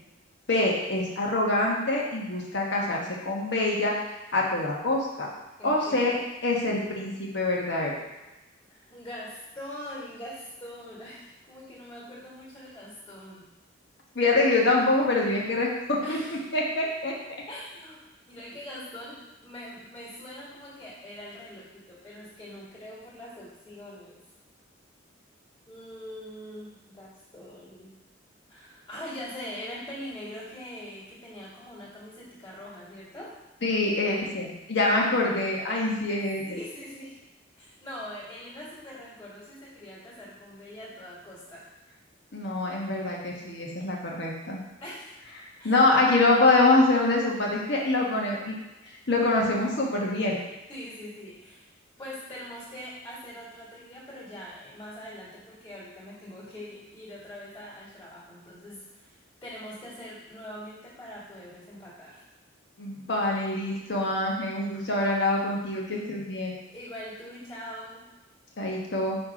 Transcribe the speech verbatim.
P es arrogante y busca casarse con Bella a toda costa. O C es el príncipe verdadero. Gastón, Gastón. Como que no me acuerdo mucho de Gastón. Fíjate que yo tampoco, pero sí que responder. Mira que Gastón me, me suena como que era el relojito, pero es que no creo por las opciones. Mm, Gastón. Ah, ya sé, era el pelinegro que, que tenía como una camiseta roja, ¿cierto? Sí, ese. Ya me acordé. Ay, sí, ese. Sí, sí, sí. No, él era súper recuerdo si se quería casar con Bella a toda costa. No, es verdad que sí, esa es la correcta. No, aquí no podemos hacer un desempate, es que lo, lo conocemos súper bien. Sí, sí, sí. Pues tenemos que hacer otra trivia, pero ya más adelante, porque ahorita me tengo que ir otra vez al trabajo. Entonces, tenemos que hacer nuevamente para poder desempatar. Vale, listo, Ángel. Un gusto haber hablado contigo, que estés bien. Igual tú, chao. Chaito.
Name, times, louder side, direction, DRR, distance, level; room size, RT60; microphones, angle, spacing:
voice 1, 0.5-3.9 4.3-5.3 5.6-6.2 6.4-7.9 14.1-16.2 16.5-17.1 33.6-36.6 42.3-44.6 45.6-48.5 49.1-50.4 62.8-66.6 68.6-69.2, left 2 dB, 60° left, -2 dB, 1.2 m, -25 dB
voice 2, 5.6-6.2 8.7-13.5 16.0-16.5 17.5-18.0 18.3-24.2 25.7-27.9 28.5-33.4 36.4-37.2 37.6-41.7 44.8-45.2 45.6-45.8 50.7-51.7 52.0-59.2 59.4-62.2 66.7-68.1, left 1 dB, 20° left, -7 dB, 1.9 m, -42 dB
5.8 x 3.3 x 4.9 m, 1.1 s
head